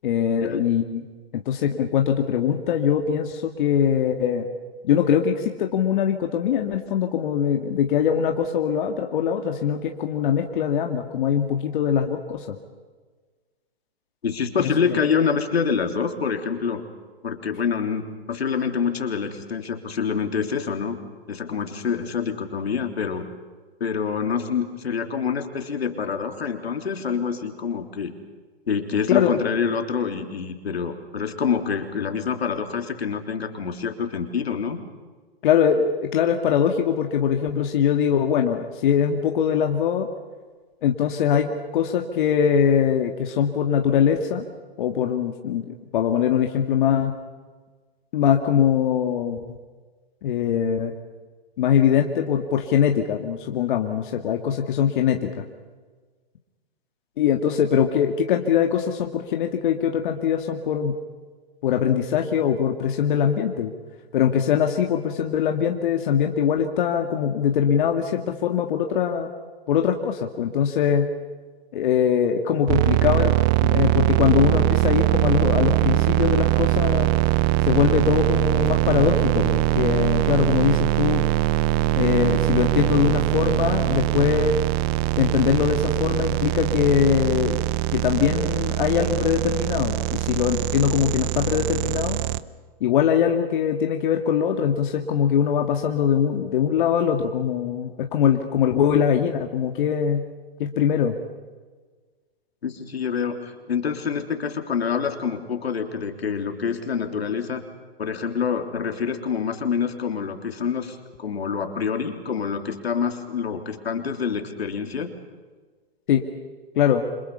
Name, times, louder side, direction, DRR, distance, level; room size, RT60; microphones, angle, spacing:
voice 1, 0.0-1.0 1.5-4.5 4.8-12.6 14.6-14.7 29.1-29.4 35.4-40.1 40.8-44.5 44.8-47.1 48.1-49.4 50.2-50.9 51.6-55.5 57.2-60.9 61.6-63.7 64.1-69.3 69.7-71.1 71.7-77.1 77.6-81.3 82.0-84.6 85.2-87.6 87.9-92.2 92.8-100.3 100.6-101.3 116.1-116.2 116.8-117.1, left 8 dB, 55° left, 3 dB, 2.1 m, -22 dB
voice 2, 14.2-16.8 17.2-21.0 21.3-23.3 23.8-28.1 28.7-34.8 102.6-107.6 108.0-115.1, left 6 dB, 80° left, 5 dB, 3.6 m, -26 dB
sound 1, 72.7-92.4, right 16 dB, 25° right, 0.7 m, -22 dB
28.0 x 26.5 x 5.6 m, 1.4 s
hypercardioid pair, 135°, 31 cm